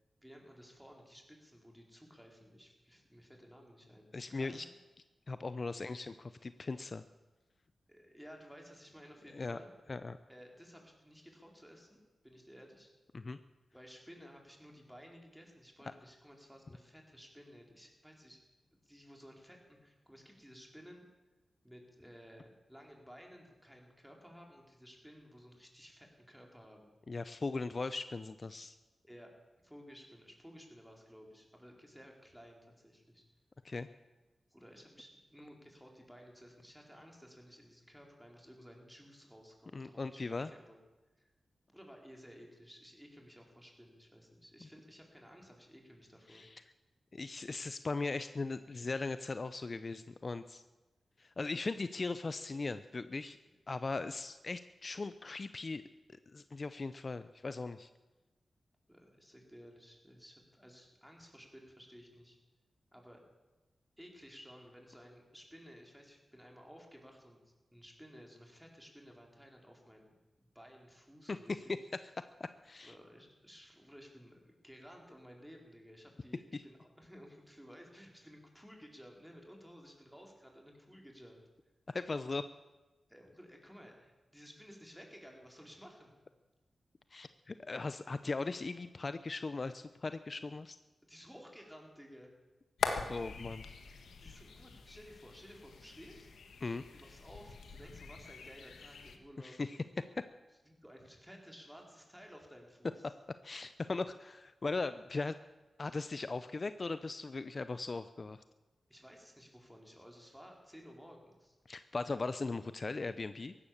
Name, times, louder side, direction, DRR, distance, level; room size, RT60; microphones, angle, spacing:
voice 1, 0.2-4.7 5.7-5.9 7.9-9.7 10.3-12.9 13.7-18.4 18.7-21.1 21.6-26.9 29.0-29.3 29.6-33.2 34.5-40.8 41.2-41.3 41.7-46.5 58.9-62.4 62.9-63.2 64.0-67.4 67.7-71.7 72.8-81.4 83.1-86.1 88.1-88.2 91.0-92.3 94.2-96.3 96.9-99.8 100.6-102.9 108.9-111.6, equal, ahead, 1 dB, 4.2 m, -56 dB
voice 2, 4.1-4.7 5.3-6.1 6.4-7.0 9.3-9.6 9.9-10.2 13.1-13.4 27.1-28.8 33.6-33.9 39.7-40.5 46.3-46.6 47.1-50.6 51.2-53.4 53.7-55.8 56.1-57.9 71.3-71.4 72.4-72.9 76.5-76.6 81.9-82.4 87.1-90.8 93.1-93.6 96.6-96.8 99.4-100.2 103.0-105.4 105.8-108.4 111.7-113.5, left 3 dB, 45° left, 12 dB, 0.5 m, -39 dB
sound 1, 92.8-99.2, left 5 dB, 85° left, 1.4 m, -43 dB
15.5 x 12.0 x 7.2 m, 1.1 s
cardioid pair, 55°, 0 cm